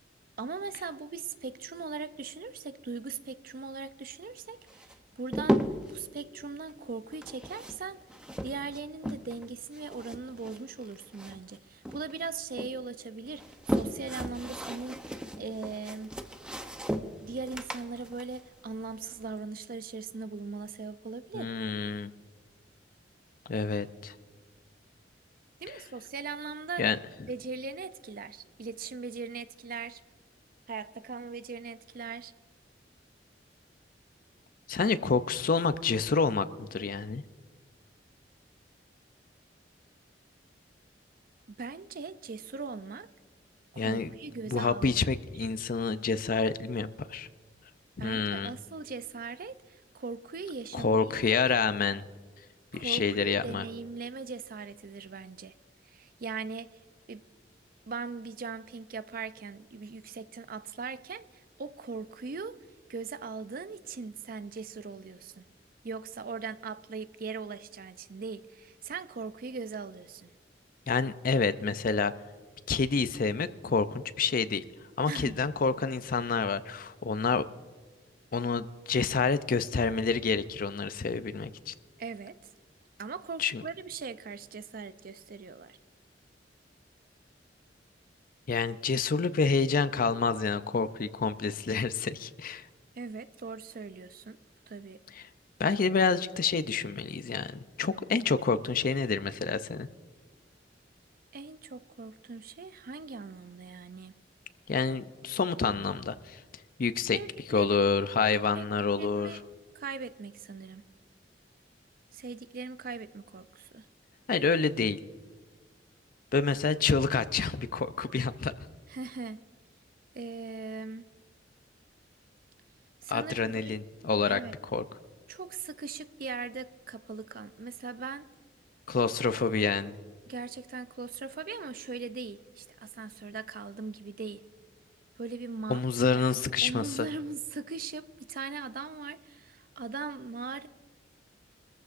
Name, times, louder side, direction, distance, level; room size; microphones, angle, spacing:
voice 1, 0.4-4.9 5.2-8.0 8.4-16.2 17.2-21.5 25.6-26.9 27.3-30.0 30.7-32.3 41.5-43.1 43.7-45.0 48.0-51.1 52.7-55.5 55.9-56.8 57.1-57.2 57.9-61.3 61.6-62.6 62.9-65.4 65.8-70.3 75.1-75.3 82.0-82.4 83.0-85.8 93.0-94.4 94.7-95.0 101.3-104.1 107.1-107.8 108.6-108.7 109.0-109.4 109.7-110.8 112.1-113.9 118.9-119.4 120.1-121.1 123.0-123.8 124.3-124.5 125.3-128.3 130.3-134.4 135.2-135.8 136.1-140.7, right 4 dB, 55° right, 0.5 m, -40 dB
sound 1, 4.7-6.0 7.1-9.5 9.7-11.6 11.9-12.7 13.3-19.3, equal, 5° right, 0.6 m, -35 dB
voice 2, 21.3-22.1 23.5-24.1 26.8-27.0 34.7-37.2 43.8-44.1 44.5-47.3 48.0-48.6 50.7-52.0 52.7-53.6 70.9-72.1 72.7-74.6 75.0-77.4 78.3-81.7 83.4-83.6 88.5-92.6 95.1-95.2 95.6-99.9 104.7-106.4 106.8-107.2 107.5-109.4 114.3-115.0 116.3-118.5 123.1-124.4 124.7-124.8 128.9-130.0 135.7-137.1, left 5 dB, 50° left, 0.5 m, -28 dB
23.5 x 14.5 x 2.5 m
head